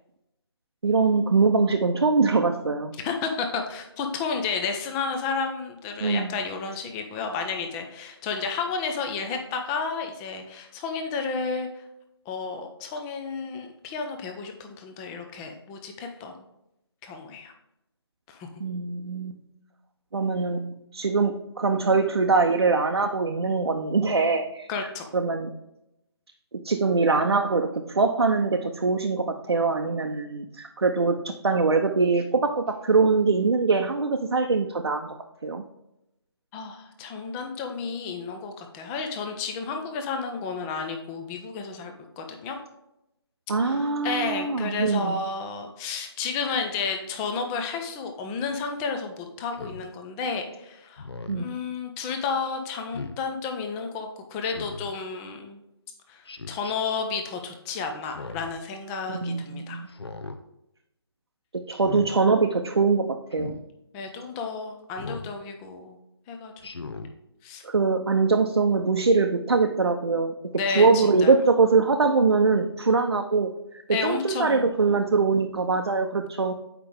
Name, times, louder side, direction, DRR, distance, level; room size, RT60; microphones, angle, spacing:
voice 1, 0.8-2.9 6.0-6.3 18.6-19.4 20.1-24.7 25.1-25.5 26.6-35.1 35.4-35.6 43.5-45.2 51.3-51.5 59.1-59.9 61.5-63.5 67.6-70.3 70.8-73.5 74.0-76.5, right 4 dB, 70° right, 3 dB, 0.7 m, -23 dB
voice 2, 3.0-11.8 12.3-16.4 17.0-17.5 18.3-18.5 24.7-25.1 36.5-42.6 43.6-51.1 51.3-55.6 56.1-59.9 63.9-66.0 66.3-66.5 66.8-67.1 67.4-67.6 70.6-71.3 73.9-74.8, left 5 dB, 10° left, 5 dB, 0.5 m, -32 dB
Speech synthesizer, 49.5-49.9 51.0-51.5 52.9-53.2 54.4-54.9 56.3-56.7 58.0-58.6 59.9-60.4 61.7-62.1 63.3-63.6 65.0-65.3 66.6-67.1, left 3 dB, 70° left, 0.7 m, -38 dB
8.1 x 5.0 x 3.5 m, 0.87 s
figure-of-eight pair, 145°, 14 cm